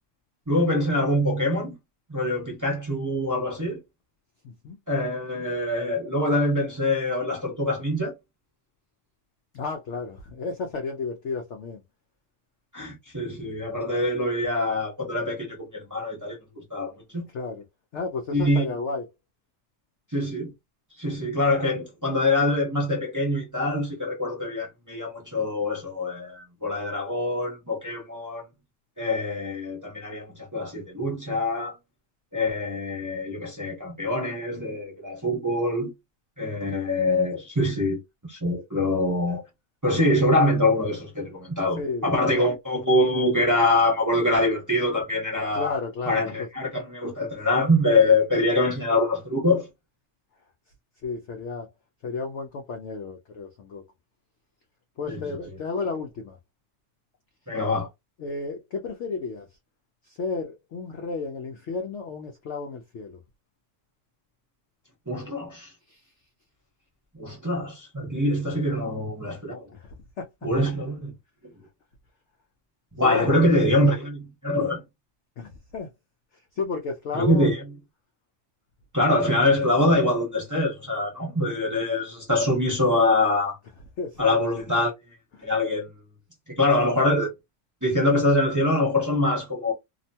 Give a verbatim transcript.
Luego pensé en algún Pokémon, rollo Pikachu o algo así. Ujú. Eh, luego también pensé en las tortugas ninja. Ah, claro, esas serían divertidas también. Sí, sí, aparte lo veía cuando era pequeño con mi hermano y tal, y nos gustaba mucho. Claro. Ah, pues eso estaría Y guay. sí, sí, sí, sí, claro que cuando era de- más de pequeño y tal, sí que recuerdo que veía, veía mucho eso, eh, Bola de Dragón, Pokémon, eh, también había muchas cosas así de lucha, eh, yo qué sé, campeones, de, que era de fútbol, eh, sí, sí, no sé, pero, pero sí, seguramente alguno de esos que te he comentado. Sí, Aparte con Goku, que era, me acuerdo que era divertido, también era claro, para claro. entrenar, que a mí me gusta entrenar, le pediría que me enseñara algunos trucos. Sí, sería, sería un buen compañero, creo, Son Goku. Pues Sí, te, sí, te sí. hago la última. Venga, va. Eh, ¿qué preferirías? ¿Ser un rey en el infierno o un esclavo en el cielo? Ostras, ostras. Aquí esta sí que no me la esperaba. Por eso. Guay, yo Sería, creo que te diría un rey del infierno, ¿eh? sí, porque Creo que te esclavo, diría. Claro, al final el esclavo da igual donde estés, o sea, ¿no? Eres, estás sumiso a, a la exacto. voluntad de alguien. Que claro, a lo mejor eh, diciendo que estás en el cielo, a lo mejor son más como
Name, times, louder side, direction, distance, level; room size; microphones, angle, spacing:
voice 1, 0.5-1.7 2.1-3.8 4.9-8.1 12.7-17.3 18.3-18.6 20.1-20.5 21.0-28.4 29.0-31.7 32.3-35.9 36.4-39.4 39.8-45.8 46.1-49.7 55.1-55.3 57.5-57.9 65.1-65.7 67.1-69.7 70.4-71.1 71.4-71.5 72.9-74.8 77.1-77.6 78.9-83.6 84.2-84.9 85.4-86.0 86.5-87.3 87.8-89.7, left 1 dB, 15° right, 0.9 m, -24 dB
voice 2, 4.4-4.8 9.5-11.8 17.3-17.6 17.9-19.1 41.8-42.5 45.5-46.5 51.0-51.7 52.0-53.8 55.0-56.4 58.2-59.5 60.0-63.2 65.9-66.0 69.7-70.3 73.0-73.6 75.4-75.9 76.5-77.5 84.0-84.4 85.4-85.5, left 4 dB, 65° left, 0.7 m, -32 dB
2.9 x 2.1 x 2.7 m
omnidirectional pair, 1.8 m